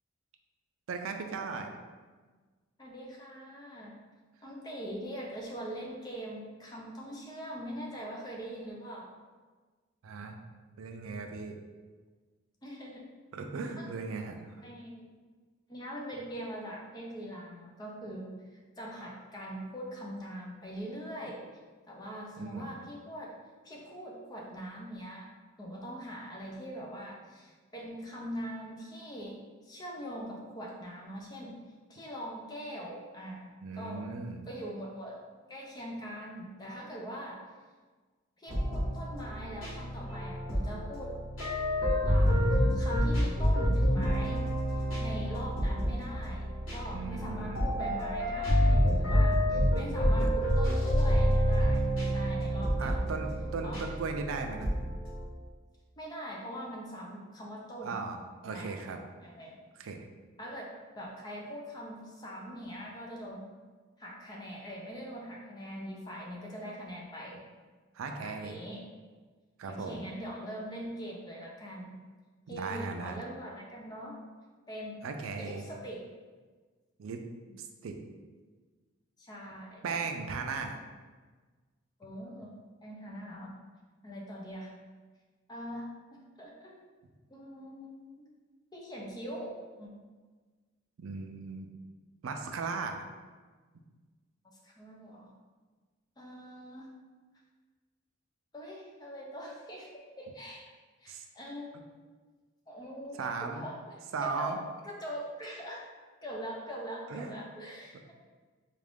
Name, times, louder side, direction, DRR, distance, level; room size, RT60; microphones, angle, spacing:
voice 1, 0.9-1.7 10.0-10.4 10.8-11.6 13.3-14.6 22.4-22.7 33.6-34.4 46.8-47.7 49.5-50.3 52.8-54.7 57.8-59.0 59.8-60.0 67.9-68.6 69.6-70.0 72.5-73.2 75.0-75.7 77.0-77.2 77.5-78.0 79.8-80.7 91.0-91.7 92.2-93.0 101.1-101.2 103.2-103.7 104.1-104.6 107.1-107.3, right 4 dB, 75° right, 5 dB, 0.4 m, -37 dB
voice 2, 2.8-3.9 4.4-9.1 12.6-13.1 13.8-13.9 14.6-15.1 15.7-18.3 18.8-21.5 21.9-23.4 23.6-25.3 25.6-31.6 31.9-34.1 34.4-35.2 35.5-37.4 38.4-41.2 42.1-44.5 44.7-51.9 52.1-53.1 53.6-53.8 56.0-58.0 58.4-58.7 59.2-59.6 60.4-60.7 61.0-63.4 64.0-67.4 68.1-68.9 69.7-72.0 72.5-74.2 74.7-75.1 75.4-76.0 79.2-79.8 82.0-82.5 82.8-83.5 84.0-84.7 85.5-86.8 87.3-88.3 88.7-89.5 89.8-89.9 94.4-95.3 96.2-96.9 98.5-100.7 101.0-101.7 102.7-104.6 104.8-105.9 106.2-108.1, equal, 20° left, -2 dB, 0.5 m, -42 dB
sound 1, 38.5-55.2, equal, 75° left, 1.3 m, -28 dB
3.5 x 2.4 x 3.5 m, 1.4 s
head